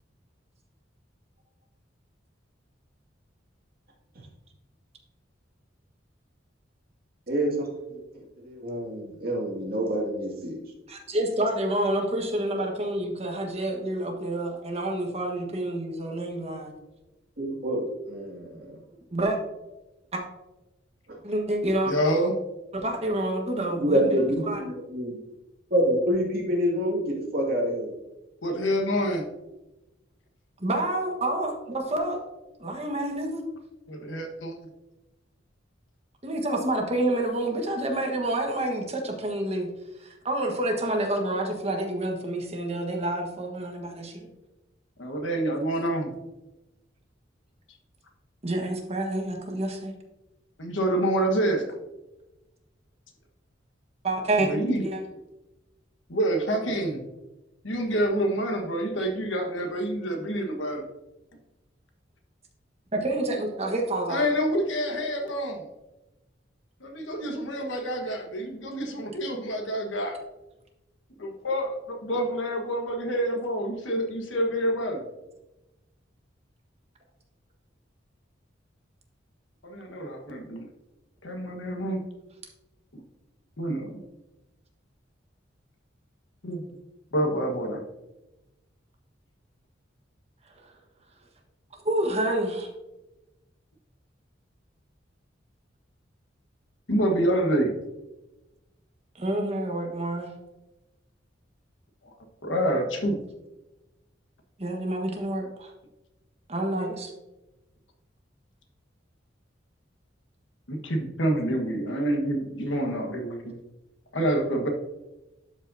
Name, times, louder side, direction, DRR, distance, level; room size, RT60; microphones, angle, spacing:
voice 1, 7.3-10.6 17.4-18.8 23.7-25.2 25.7-27.9, equal, 55° right, -2 dB, 2.2 m, -27 dB
voice 2, 10.9-16.7 19.1-19.4 20.1-20.2 21.2-21.9 22.7-24.6 30.6-32.2 32.6-33.4 36.2-39.7 40.0-44.3 48.4-49.9 54.0-54.5 54.8-55.0 62.9-64.3 91.8-92.7 99.1-100.3 104.6-105.7 106.5-107.1, right 1 dB, 35° right, 2 dB, 1.4 m, -28 dB
voice 3, 21.9-22.3 28.4-29.2 33.9-34.5 45.0-46.1 50.6-51.6 54.4-54.8 56.1-57.0 57.6-60.9 64.1-65.7 66.8-70.2 71.2-75.0 79.6-80.6 81.2-82.0 82.9-83.0 83.6-84.0 86.4-86.8 87.1-87.8 96.9-97.7 102.0-102.1 102.4-103.2 110.7-113.6 114.1-114.7, right 1 dB, 85° left, 3 dB, 1.4 m, -27 dB
12.0 x 5.4 x 2.7 m, 1.0 s
head